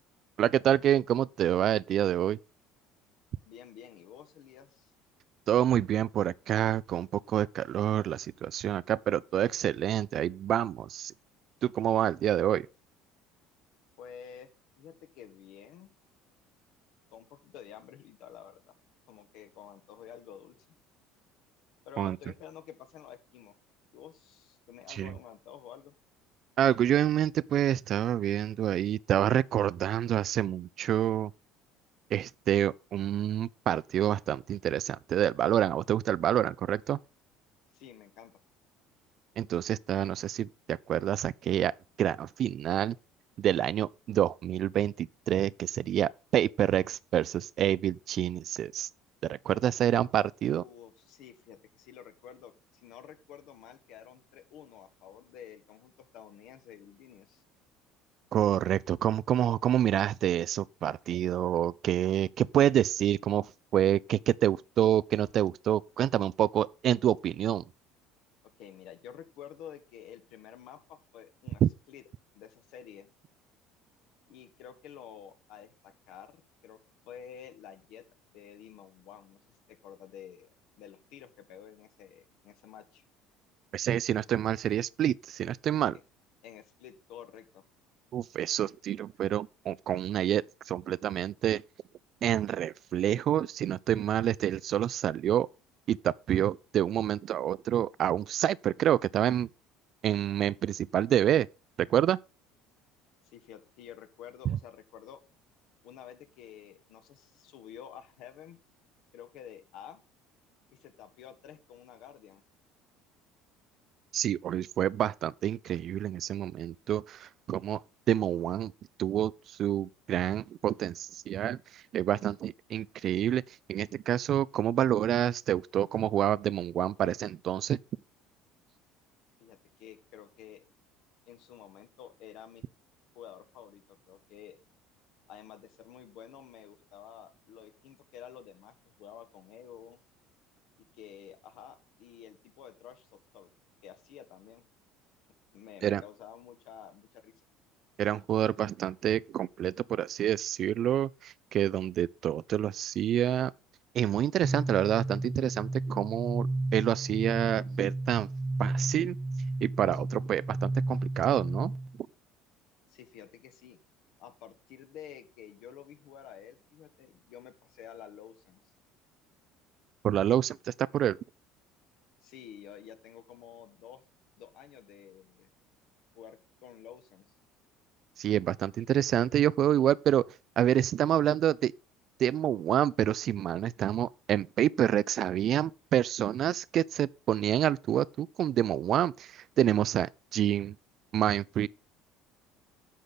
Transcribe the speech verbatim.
Hola, ¿qué tal, Kevin? ¿Cómo te va el día de hoy? Bien, bien. ¿Y vos, Elías? Todo muy bien por acá, con un poco de calor, la situación acá, pero todo excelente, ahí vamos. ¿Tú cómo va el día de hoy? Pues fíjate que bien, con un poquito de hambre ahorita, la verdad. Como que con antojo de algo dulce. Pero estoy Ponte. esperando que pasen los esquimos. ¿Y vos tenés algo, Sí. algún antojo o algo? Algo yo en mente pues estaba viendo ahí, estaba recordando hace mucho este un partido bastante interesante del Valorant. ¿A vos te gusta el Valorant, correcto? Sí, me encanta. Entonces estaba, no sé si te acuerdas, aquella gran final del año dos mil veintitrés que sería PaperX versus Evil Geniuses. ¿Te recuerdas ese gran partido? Uf, sí, fíjate que sí lo recuerdo. Si no recuerdo mal, quedaron tres uno a favor del conjunto estadounidense de Virginia. Correcto. ¿Cómo, cómo, cómo miraste esos partidos? ¿Qué, qué puedes decir? ¿Cómo fue? ¿Qué, qué te gustó? ¿Qué no te gustó? Cuéntame un poco en tu opinión. Ok, mira, yo recuerdo de que el primer mapa fue un split de esa serie. Y creo que lo a destacar, creo que fue la Jet de Demon One. No sé si te acuerdas de, de los tiros que pegó en ese, en ese match. Ese, si no estoy mal, sería Split. Si no estoy mal. En, en Split, correcto. Uf, esos tiros fueron con con una jet completamente en reflejo. Si no estoy mal, este, él solo salió y tapió de un momento a otro a un Cypher, creo que estaba en, en, en principal D B. ¿Recuerda? Sí, fíjate que yo recuerdo, o sea, recuerdo una vez de que, no sé, si subió a Heaven, creo que de A, y se tapió a tres con una Guardian. Sí, hoy fue bastante increíble en ese momento como Demo One tuvo su gran potencial. Es bastante increíble. En este caso, ¿cómo valoras? ¿Te gustó cómo jugaba Demo One para ese entonces? Fíjate que creo que en su momento era mi jugador favorito. Creo que además de ser muy bueno, me gustaba lo distinto que eran los demás, que jugaba con ego y que, ajá, y el tipo de trash talk que hacía también me, me Era, causaba mucha, mucha risa. era un jugador bastante completo, por así decirlo, que donde todo te lo hacía. Y muy interesante, la verdad, bastante interesante cómo él lo hacía ver tan fácil y para otro pues bastante complicado, ¿no? Sí, fíjate que sí. A partir de que yo lo vi jugar a él, fíjate, yo me pasé a la low sense. Por la low siempre está por él. Sí, yo ya tengo como dos, dos años de jugar con low sense. Sí, es bastante interesante. Yo juego igual, pero a ver, estamos hablando de Demo One, pero si mal no estamos en Paper Rex. Habían personas que se ponían al tú a tú con Demo One. Tenemos a Jim, Mindfree,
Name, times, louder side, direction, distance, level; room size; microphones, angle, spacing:
voice 1, 0.4-2.4 5.5-11.1 11.6-12.7 22.0-22.2 25.0-25.1 26.6-31.3 32.1-37.0 39.4-41.7 42.0-42.9 43.4-48.9 49.2-50.6 58.3-63.5 63.7-67.6 71.6-71.7 83.7-86.0 88.1-91.6 92.2-95.5 95.9-99.5 100.0-101.5 101.8-102.2 104.5-104.6 114.1-117.8 118.1-118.7 119.0-119.3 119.6-121.6 121.9-123.4 123.7-127.8 145.8-146.0 148.0-153.5 153.9-156.5 156.7-158.3 158.6-159.2 159.6-161.7 170.0-171.2 178.2-180.2 180.6-181.7 182.2-190.8 191.1-191.7, right 11 dB, 55° right, 0.4 m, -27 dB
voice 2, 3.5-4.9 14.0-14.5 14.8-15.9 17.1-18.6 19.1-20.6 21.8-23.5 23.9-25.9 37.7-38.3 50.5-57.4 68.6-71.6 71.9-72.0 72.3-73.1 74.3-76.8 77.0-78.0 78.3-79.6 79.8-80.5 80.8-83.0 85.9-86.0 86.4-87.6 103.2-105.2 105.8-108.6 109.1-110.0 110.8-112.4 129.4-130.6 131.3-132.6 133.1-134.6 135.3-140.0 140.9-143.5 143.8-144.7 145.5-147.3 162.9-163.8 164.2-168.6 172.2-174.0 174.4-175.5 176.1-177.3, left 9 dB, 70° left, 1.6 m, -50 dB
sound 1, 154.4-162.0, right 2 dB, 20° right, 0.8 m, -33 dB
10.0 x 6.5 x 3.9 m
supercardioid pair, 80°, 0 cm